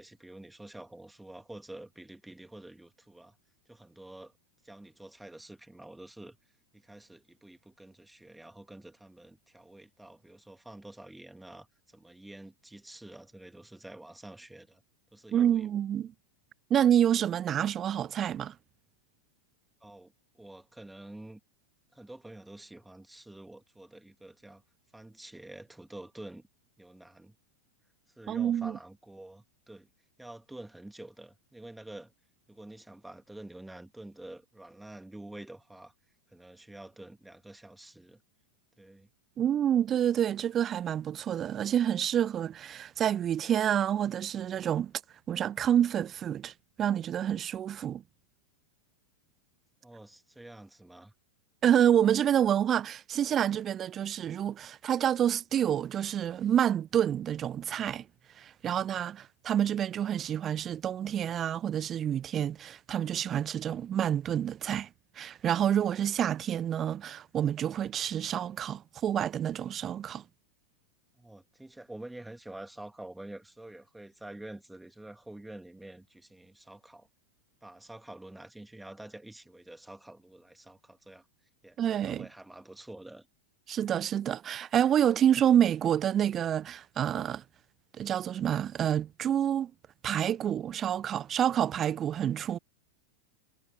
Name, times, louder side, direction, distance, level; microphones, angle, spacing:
voice 1, 0.0-3.4 3.7-4.3 4.6-6.4 6.7-14.8 15.1-15.7 19.8-21.4 21.9-24.6 24.9-26.5 26.8-27.3 28.2-29.9 30.2-32.1 32.5-35.9 36.3-38.2 38.8-39.1 49.8-51.1 71.2-77.1 77.6-81.2 81.6-81.8 82.1-83.3, right 1 dB, 5° right, 2.5 m, -48 dB
voice 2, 15.3-16.1 16.7-18.5 28.3-28.8 39.4-44.9 45.3-48.0 51.6-58.1 58.4-64.9 65.2-70.2 81.8-82.3 83.7-87.4 88.0-89.7 90.0-92.6, right 10 dB, 25° right, 0.3 m, -28 dB
figure-of-eight pair, 90°, 0 cm